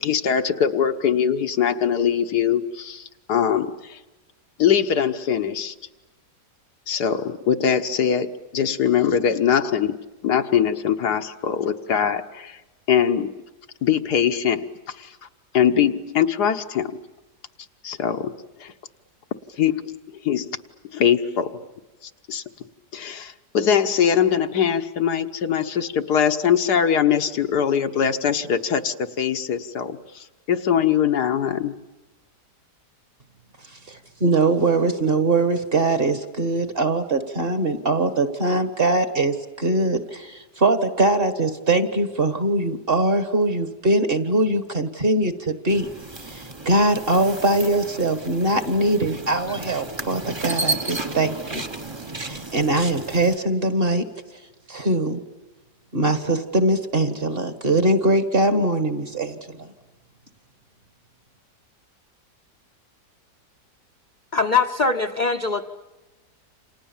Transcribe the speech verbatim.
He starts a good work in you. He's not going to leave you. Um, leave it unfinished. So with that said, just remember that nothing, nothing is impossible with God. And be patient and be and trust him. So he he's faithful. So with that said, I'm going to pass the mic to my sister Blessed. I'm sorry I missed you earlier, Blessed. I should have touched the faces. So it's on you now, hon. No worries, no worries. God is good all the time, and all the time God is good. Father God, I just thank you for who you are, who you've been, and who you continue to be. God, all by yourself, not needing our help. Father God, I just thank you. And I am passing the mic to my sister, Miss Angela. Good and great God morning, Miss Angela. I'm not certain if Angela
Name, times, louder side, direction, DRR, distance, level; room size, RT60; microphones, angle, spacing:
voice 1, 0.0-4.0 4.6-5.7 6.9-12.6 12.9-13.3 13.8-15.1 15.5-17.0 17.8-18.3 18.6-18.7 19.6-20.5 20.9-21.6 22.0-22.4 22.9-31.7, left 8 dB, 75° left, 6 dB, 1.7 m, -22 dB
voice 2, 33.9-45.9 46.2-51.6 52.2-54.0 54.7-55.2 55.9-59.7, right 2 dB, 35° right, 9 dB, 1.6 m, -22 dB
sound 1, 45.7-53.4, right 2 dB, 20° right, 0.9 m, -33 dB
voice 3, 64.3-65.6, left 4 dB, 35° left, 3 dB, 0.9 m, -21 dB
29.5 x 27.5 x 7.3 m, 1.1 s
omnidirectional pair, 1.8 m